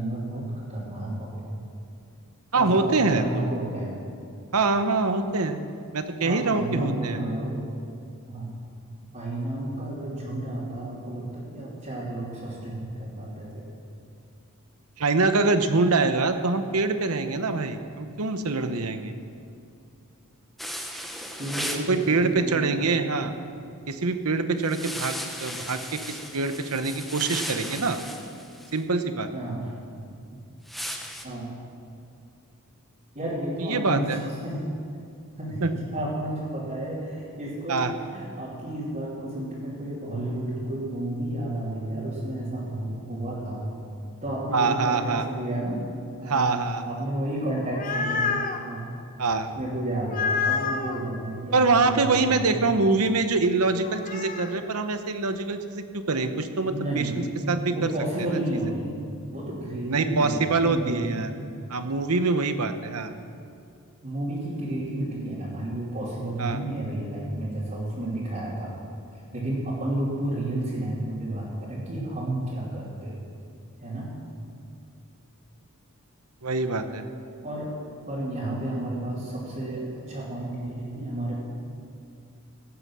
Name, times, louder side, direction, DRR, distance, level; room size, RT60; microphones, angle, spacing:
voice 1, 0.0-1.6 2.5-4.0 6.2-7.6 8.3-8.5 9.1-13.7 21.4-22.8 29.3-29.7 31.2-31.6 33.1-34.1 34.4-34.6 35.4-37.8 38.1-43.7 44.2-45.8 46.2-46.5 46.8-48.9 49.6-52.6 56.7-57.1 57.7-58.9 59.3-61.2 64.0-68.7 69.1-73.2 73.8-74.1 77.4-77.7 78.1-81.4, right 1 dB, 35° right, -10 dB, 3.0 m, -31 dB
voice 2, 2.5-3.5 4.5-5.6 5.9-7.2 15.0-19.1 21.7-23.3 23.9-28.0 28.7-29.3 33.6-34.2 35.6-35.7 37.7-37.9 44.5-45.3 46.3-46.9 49.2-49.5 51.5-57.1 57.5-57.9 58.2-58.4 59.9-61.3 61.7-63.1 66.4-66.6 76.4-77.0, right 3 dB, 70° right, 9 dB, 0.9 m, -24 dB
sound 1, 20.6-21.9 24.6-28.7 30.7-31.2, equal, ahead, 1.0 m, -36 dB
sound 2, 47.5-48.6 50.0-51.0 53.8-54.5, left 5 dB, 40° left, 0.9 m, -28 dB
17.0 x 8.9 x 6.3 m, 2.5 s
head